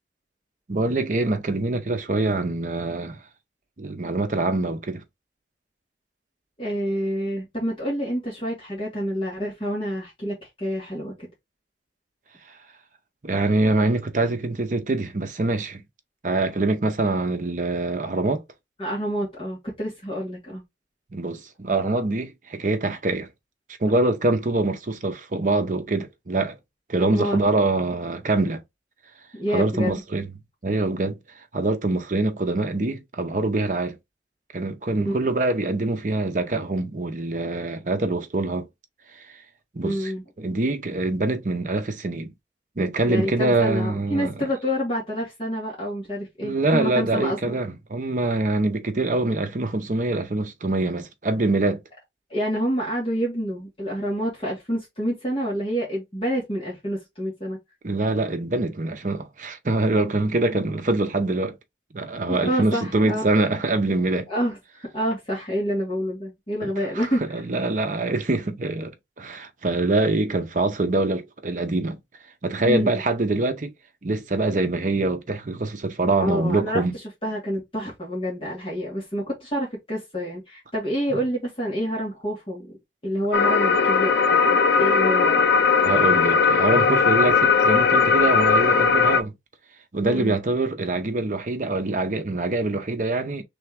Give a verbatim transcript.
بقول لك ايه، ما تكلمينا كده شوية عن آه، المعلومات العامة وكده. إيه، طب ما تقولي انت شوية حاجات عن اللي عارفها وانا هحكي لك حكاية حلوة كده. يعني مع اني كنت عايزك انت تبتدي، بس ماشي. اكلمك مثلا عن الاهرامات. اهرامات، اه كنت لسه هقول لك اه بص، الاهرامات دي حكايتها حكاية. مش مجرد كام طوبة مرصوصة فوق بعض وكده، لا، دي رمز امال. حضارة كاملة. يا حضارة بجد. المصريين، ايوه بجد. حضارة المصريين القدماء دي ابهروا بيها العالم. كان كان مم. كله بقى بيقدموا فيها ذكائهم والحاجات اللي وصلوا لها. بص، مم. دي ك- اتبنت من آلاف السنين. بنتكلم يعني كده. كام سنة؟ في ناس تبقى تقول أربعة آلاف سنة بقى ومش عارف ايه، لا هما لا، كام ده أي سنة أصلا؟ كلام. هم يعني بالكتير قوي من ألفين وخمسمية ل ألفين وستمية مثلا قبل الميلاد. يعني هما قعدوا يبنوا الأهرامات في ألفين وستمية سنة ولا هي اتبنت من ألفين وستمية سنة؟ لا لا، اتبنت من ألفين. لو كان كده كان فضلوا لحد دلوقتي. لا، هو اه صح، ألفين وستمية اه. سنة قبل الميلاد. اه. اه صح، ايه اللي انا بقوله ده؟ ايه الغباء ده؟ لا لا، عادي. فده ايه، كان في عصر الدولة القديمة. فتخيل بقى لحد دلوقتي لسه بقى زي ما هي، وبتحكي قصص الفراعنة اه انا رحت وملوكهم. شفتها، كانت تحفة بجد على الحقيقة، بس ما كنتش اعرف القصة يعني. طب ايه، قول لي مثلا ايه هرم خوفو اللي هو الهرم الكبير قوي، ايه هو ده؟ هقول لك، هرم خوفو ده يا ست زي ما انت قلت كده، هو ايه، اكبر هرم. وده اللي امم. بيعتبر العجيبه الوحيده، او العجائب من العجائب الوحيده يعني.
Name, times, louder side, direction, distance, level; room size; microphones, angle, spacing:
voice 1, 0.7-3.2 3.8-5.0 13.2-15.8 16.2-18.4 21.1-23.3 23.8-26.6 26.9-28.6 29.5-30.3 30.6-31.2 31.5-34.0 34.5-38.7 39.1-39.3 39.7-40.1 40.4-42.3 42.8-44.3 46.4-51.8 57.8-61.6 61.9-64.3 66.6-66.7 67.2-72.0 72.4-73.7 74.0-76.9 85.8-89.3 89.9-93.4, right 2 dB, 45° right, 0.6 m, -24 dB
voice 2, 6.6-11.3 18.8-20.6 27.0-27.4 29.3-30.0 35.0-35.2 39.8-40.2 43.1-47.6 52.3-57.6 60.5-60.6 62.3-63.3 64.3-67.2 72.7-73.0 76.2-82.8 83.0-85.5 90.0-90.4, equal, 30° left, 1.8 m, -28 dB
sound 1, 83.3-89.2, left 5 dB, 70° left, 0.4 m, -18 dB
3.5 x 3.4 x 3.5 m
head